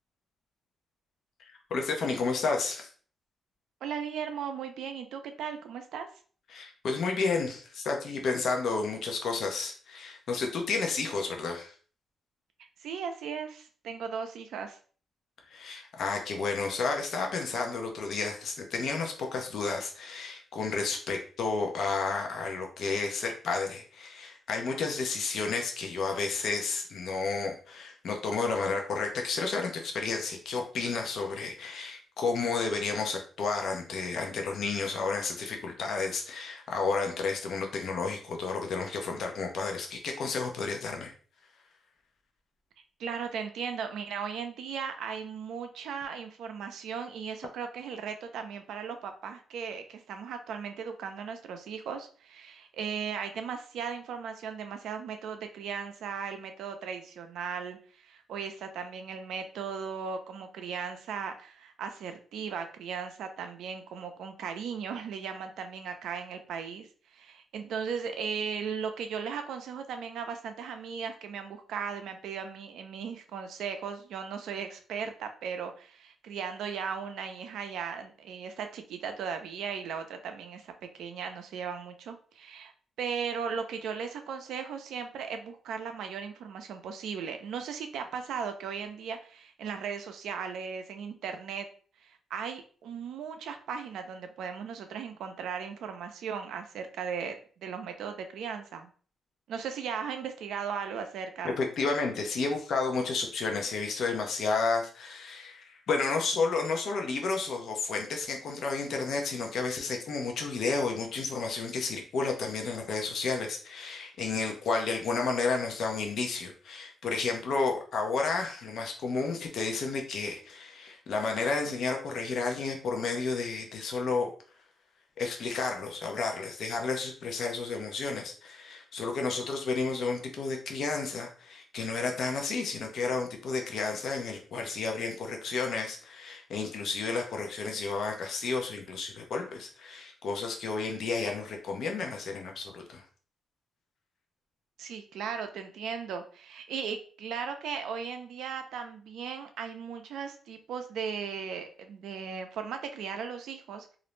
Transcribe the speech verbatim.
Hola Stephanie, ¿cómo estás? Hola Guillermo, muy bien. ¿Y tú qué tal? ¿Cómo estás? Pues muy bien, está aquí pensando en muchas cosas. No sé, tú tienes hijos, ¿verdad? Sí, así es. Tengo dos hijas. Ah, qué bueno. O sea, estaba pensando el otro día, este, tenía unas pocas dudas con respecto a, a lo que es ser padre. Hay muchas decisiones que yo a veces no, no tomo de la manera correcta. Quisiera saber en tu experiencia, ¿qué opinas sobre cómo deberíamos actuar ante, ante los niños ahora en estas dificultades, ahora entre este mundo tecnológico, todo lo que tenemos que afrontar como padres? ¿Qué, qué consejos podrías darme? Claro, te entiendo. Mira, hoy en día hay mucha información y eso creo que es el reto también para los papás que, que estamos actualmente educando a nuestros hijos. Eh, hay demasiada información, demasiados métodos de crianza, el método tradicional, hoy está también el método como crianza asertiva, crianza también como con cariño, le llaman también acá en el país. Entonces, eh, lo que yo les aconsejo también a bastantes amigas que me han buscado y me han pedido a mí en mis consejos, yo no soy experta, pero criando ya una hija, ya ella está chiquita todavía y la otra también está pequeña, no se llevan mucho. Pero lo que yo les aconsejo siempre es buscar la mayor información posible. No sé si te ha pasado que hoy en día en las redes sociales, en internet, hay muchas páginas donde podemos nosotros encontrar información acerca de, de los métodos de crianza. No sé si ya has investigado algo acerca. Efectivamente, sí he buscado muchas opciones, he visto demasiadas. Bueno, no solo, no solo libros o, o fuentes que he encontrado en internet, sino que a veces hay como mucho video y mucha información que circula también en las redes sociales, en el cual de alguna manera nos da un indicio. Por ejemplo, ahora lo más común que te dicen de que la manera de enseñar o corregir a alguien es por medio de, de solo explicarlos, hablarles, dejarles expresar sus emociones. Solo que nosotros venimos de un tipo de crianza que no era tan así, sino que era un tipo de crianza en el cual sí habrían correcciones, e inclusive las correcciones llevaban a castigos o inclusive golpes, cosas que hoy en día ya no recomiendan hacer en absoluto. Sí, claro, te entiendo. Y, y claro que hoy en día también hay muchos tipos de, de formas de criar a los hijos.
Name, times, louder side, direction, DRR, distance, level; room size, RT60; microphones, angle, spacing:
voice 1, 1.5-2.9 6.5-11.7 15.5-41.1 101.4-124.3 125.2-143.0, left 4 dB, 70° left, 2 dB, 0.5 m, -31 dB
voice 2, 3.8-6.1 12.8-14.8 43.0-80.7 81.0-82.7 83.0-91.7 92.0-97.4 97.6-98.9 99.5-101.6 144.8-154.0, right 6 dB, 80° right, 7 dB, 0.4 m, -37 dB
2.5 x 2.0 x 3.0 m, 0.42 s
supercardioid pair, 60°, 0 cm